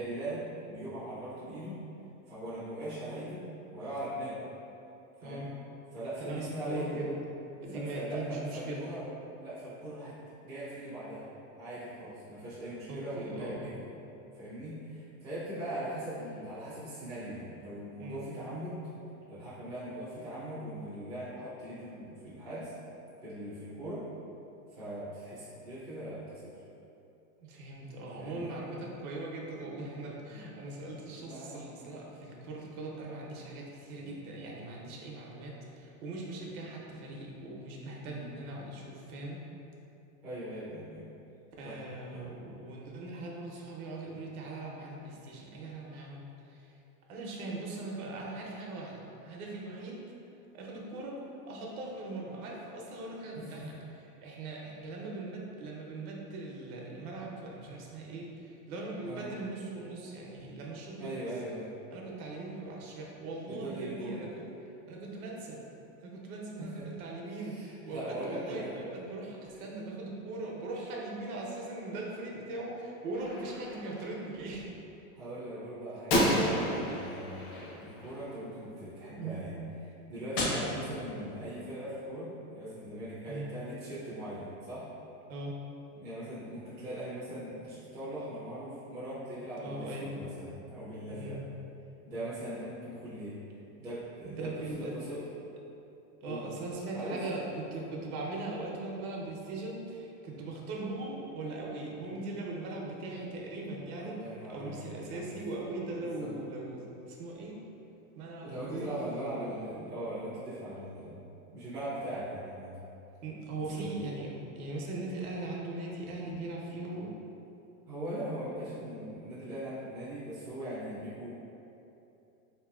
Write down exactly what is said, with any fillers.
دال بيقع على الربط بيها، فهو لما جاش عليها وقع على دماغه. فاهم؟ فلا فدي اسمها عليها كده. لا مش مشكلة. لا فالكورة راحت جاية فيه بعدها عادي خلاص ما فيهاش أي مشكلة والله. فاهمني؟ فهي بتبقى على حسب على حسب السيناريو. لو الموضوع فيه تعمد، لو الحكم لقى الموضوع فيه تعمد وإن اللاعب حط إيده في الحجز في الكورة فبتتحسب، غير كده لا بتتحسبش. فهمت. اه عموما معلوماتك قيمة جدا والله. انا انا سألت الشخص الصراحة في كرة القدم انا ما عنديش حاجات كتير جدا، يعني ما عنديش أي معلومات ومش بشجع حتى فريق ومش مهتم إن أنا أقعد أشوف. فاهم؟ أيوه أيوه أيوه. آه ومن ضمن الحاجات برضه صحابي يقعدوا يقولوا لي تعالى العب معانا بلاي ستيشن، أجي ألعب معاهم. أنا مش فاهم. بص أنا بقى أنا عارف حاجة واحدة، هدفي الوحيد آخد الكورة أحطها في المرمى. عارف أصلا أقول لك حاجة بتاعها. إحنا إحنا لما بنبدل لما بنبدل الملعب مش عارف اسمها إيه، لما بنبدل النص والنص يعني لما الشوط بيخلص. أنا كنت تعليمي ما بعرفش والله يا ابني. أنا أنا كنت بنسى أنا كنت بنسى إن أنا كنت على اليمين وأنا بروح استنى باخد الكورة بروح على اليمين على أساس إن ده الفريق بتاعه وأنا مفيش حد بيطردني. إيه؟ هقول لك برضه بقى حاجة. الكورة أنت كنت بتحبها يعني. دلوقتي مثلا أي فرقة في الكورة مثلا الزمالك أي بتاع تيشيرت معين صح؟ أه. يعني مثلا ممكن تلاقي الأهلي مثلا التيشيرت بتاعه الأحمر معروف، مرة بتلاقيه بيلعب بالأسود مثلا أو بالأزرق. ده مثلا ممكن يكون ليه؟ ده ده بيبقى بسيط. اه اصل انا سمعت حاجه كنت كنت بعملها اوقات وانا بلعب بلاي ستيشن، كنت بختار هجوم ولا قوي. هجوم دي لو الملعب بتاعي تقريبا يعني او لبس الاساسي، وقوي ده لو لو اسمه ايه؟ ملعب لو بتلعب على الملعب اه لو بتدافع مش الملعب بتاعك. هو في يعني يعني مثلا النادي الاهلي عنده نادي اهلي بيلعب فيه هجوم. هو لا هو ماشي النادي الاهلي عنده نادي بس هو يعني بيكون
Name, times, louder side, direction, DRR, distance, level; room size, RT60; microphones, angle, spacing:
voice 1, 0.0-1.8 2.3-4.4 5.2-5.5 5.9-7.0 7.7-9.0 9.3-10.1 10.4-11.3 11.5-13.7 14.3-18.9 19.3-22.7 23.2-24.1 24.8-26.5 28.2-28.5 31.1-31.9 38.0-38.4 40.2-41.1 41.6-41.8 42.1-42.2 53.3-53.6 59.0-59.3 61.0-61.7 63.5-64.2 66.6-66.9 67.3-68.8 75.1-79.6 80.1-84.9 85.9-91.4 92.0-93.4 93.8-95.2 96.2-96.5 96.9-97.2 103.9-105.3 106.0-106.3 108.4-111.3 111.5-112.7 113.7-113.9 117.9-121.3, right 1 dB, 10° right, -13 dB, 0.3 m, -40 dB
voice 2, 6.2-7.2 7.6-8.8 12.9-13.7 18.0-18.2 27.4-39.4 41.6-46.8 47.1-50.0 50.5-51.2 51.5-53.7 54.2-61.3 61.9-65.6 66.0-74.7 79.2-79.4 83.3-83.5 85.3-85.5 89.5-90.2 91.1-91.4 94.2-95.2 96.2-104.2 104.5-107.6 108.1-109.0 113.2-117.1, right 2 dB, 75° right, -2 dB, 0.8 m, -40 dB
Gunshot gunfire, 73.1-74.1 76.1-78.5 80.4-81.4, left 1 dB, 50° left, 0.7 m, -32 dB
3.5 x 2.9 x 2.3 m, 2.9 s
supercardioid pair, 160°, 44 cm